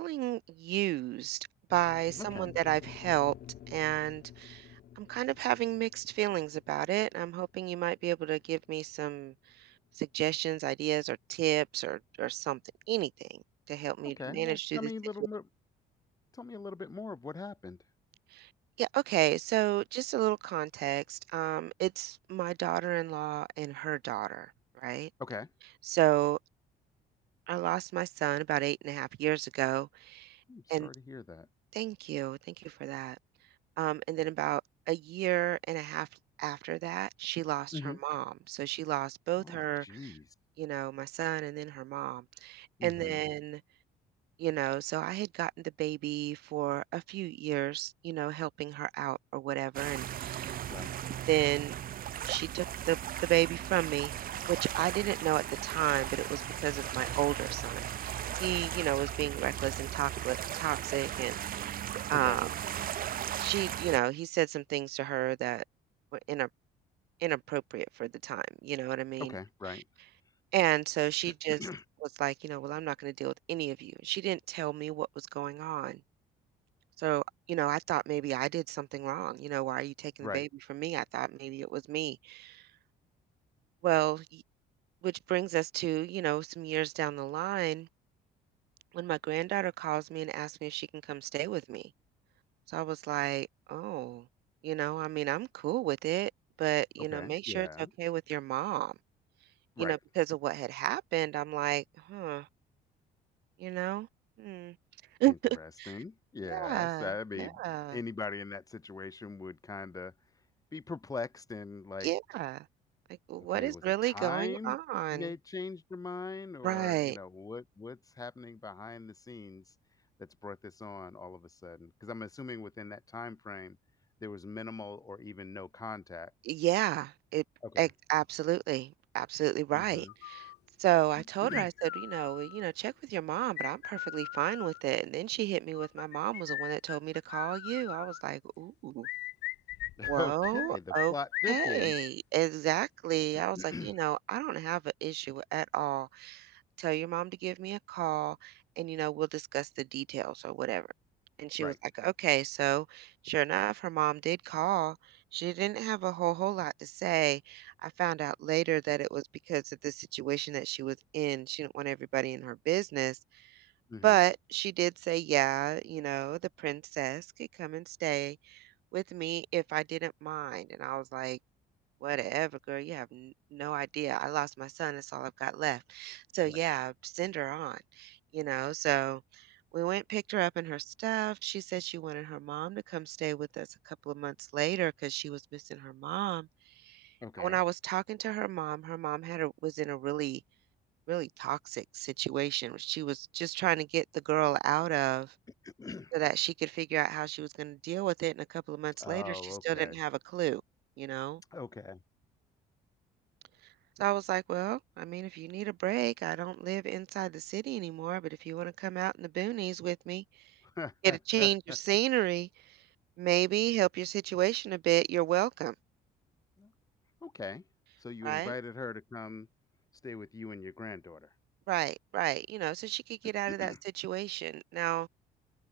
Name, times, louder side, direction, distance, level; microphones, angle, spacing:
voice 1, 0.0-3.3 3.7-12.6 12.9-13.4 13.7-14.9 18.3-18.5 18.8-24.5 24.8-25.1 25.8-26.4 27.5-30.4 30.7-30.9 31.7-33.2 33.8-34.6 34.9-36.1 36.4-40.2 40.6-43.6 44.4-45.5 45.8-50.6 51.3-51.7 52.3-54.1 54.5-62.5 63.4-65.6 66.1-66.5 67.2-69.3 69.7-69.8 70.5-71.7 72.2-76.0 77.0-82.6 83.8-84.4 85.0-87.9 88.9-91.9 92.7-94.2 94.6-96.3 96.6-98.9 99.8-102.5 103.6-104.1 104.4-104.8 105.2-106.0 106.5-107.1 107.4-108.0 112.0-112.7 113.3-115.3 116.6-117.2 126.4-127.4 127.8-130.5 130.8-139.1 140.0-141.1 141.5-150.9 151.4-163.6 164.0-171.4 172.0-179.5 179.7-186.5 186.8-187.0 187.4-190.4 191.1-195.3 196.1-200.6 201.0-201.4 204.0-210.2 211.0-212.8 213.2-215.7 218.2-218.5 221.7-225.1, right 17 dB, 75° right, 0.8 m, -32 dB
sound 1, 1.7-9.9, left 11 dB, 60° left, 5.4 m, -51 dB
voice 2, 2.2-2.5 14.0-15.4 16.3-17.8 25.2-25.5 30.5-31.5 37.7-38.0 39.4-40.3 42.8-43.2 50.7-50.9 62.2-62.4 69.2-69.8 71.5-71.8 80.2-80.4 97.1-97.9 99.8-100.0 105.3-107.6 107.9-110.1 110.7-112.1 113.5-114.8 115.1-119.6 120.2-123.8 124.2-126.3 127.6-127.9 129.7-130.1 131.4-131.7 140.0-141.9 143.6-144.0 151.6-151.8 163.9-164.2 176.4-176.6 187.2-187.6 195.6-196.1 199.0-200.0 201.5-202.0 210.6-211.8 216.6-216.7 217.2-217.6 218.0-219.5 220.0-221.3 223.5-223.8, left 4 dB, 20° left, 2.2 m, -41 dB
sound 2, 49.7-64.0, right 11 dB, 55° right, 2.2 m, -37 dB
sound 3, 129.8-130.6 131.5-132.7 133.6-134.8 135.8-138.2 139.0-140.7 140.9-142.1, left 19 dB, 85° left, 1.3 m, -37 dB
cardioid pair, 110°, 17 cm